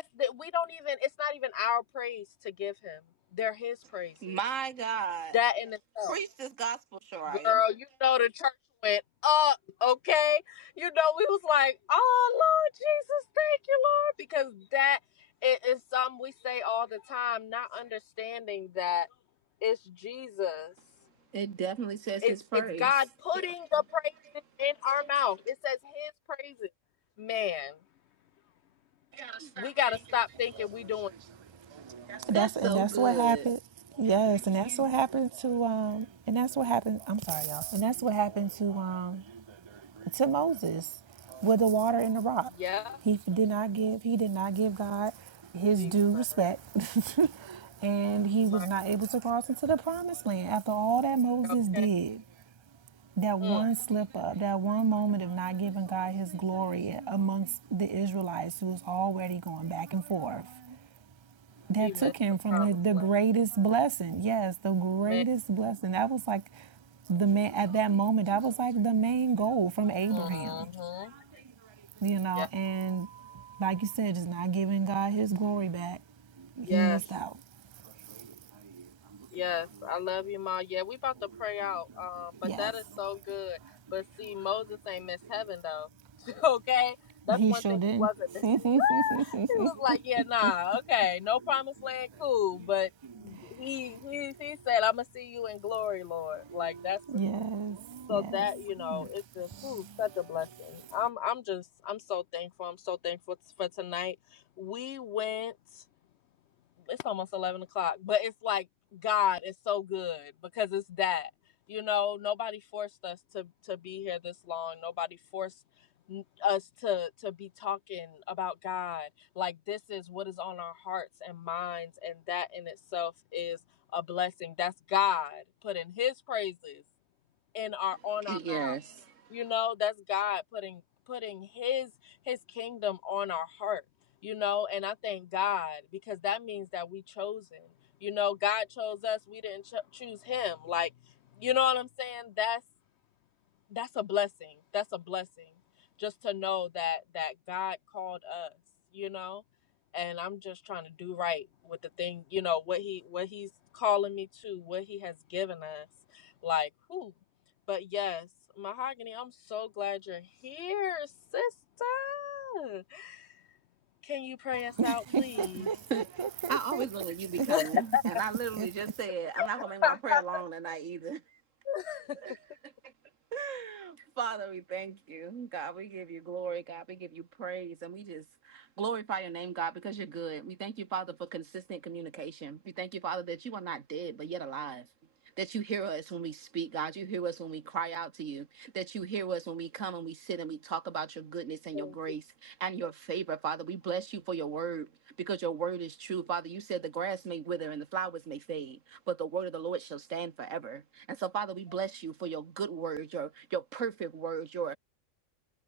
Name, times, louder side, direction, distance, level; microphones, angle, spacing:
voice 1, 0.0-3.0 3.3-4.4 5.3-6.1 7.3-8.5 8.8-15.0 15.4-19.1 19.6-20.7 22.2-22.3 22.8-24.1 24.6-26.7 27.2-27.8 29.6-31.1 42.6-43.0 45.8-46.2 48.4-48.7 51.4-51.9 53.4-53.7 61.8-62.1 62.5-63.1 65.1-65.2 70.1-71.1 72.4-72.5 76.7-77.0 79.3-83.6 83.9-85.9 86.2-87.0 87.2-88.4 88.8-92.9 93.2-97.0 97.3-97.5 98.1-104.2 104.6-105.5 106.9-108.7 108.9-111.3 111.7-115.5 116.1-119.1 119.4-123.6 123.9-126.8 127.5-128.7 129.3-130.8 131.1-133.8 134.2-137.7 138.0-140.9 141.4-142.6 143.7-145.5 146.0-148.5 148.9-149.4 149.9-153.5 153.7-155.9 156.1-157.1 157.7-158.3 158.6-161.5 161.8-163.3 164.0-165.7 167.5-168.0 169.4-169.5 169.8-170.4 171.7-172.2 191.7-191.9, left 10 dB, 65° left, 0.8 m, -31 dB
voice 2, 4.2-5.4 6.1-7.6 21.3-22.9 23.3-23.5 25.0-25.1 29.1-30.0 30.5-30.7 31.7-33.5 34.0-34.1 34.7-34.8 128.2-129.4 165.5-171.2 172.1-172.7 173.3-184.9 185.4-204.8, right 7 dB, 70° right, 1.6 m, -36 dB
voice 3, 31.7-33.6 33.9-41.0 41.3-42.5 43.1-52.2 53.2-60.8 61.7-66.7 67.1-70.7 71.0-71.2 72.0-76.0 76.4-77.3 77.8-78.3 78.6-78.9 82.3-82.7 87.3-88.1 88.4-90.0 90.4-90.5 93.4-93.7 93.9-94.0 96.5-98.5 98.8-99.1 99.5-100.0 164.8-166.8 167.4-167.5 168.6-168.7, right 6 dB, 50° right, 0.3 m, -29 dB
omnidirectional pair, 1.4 m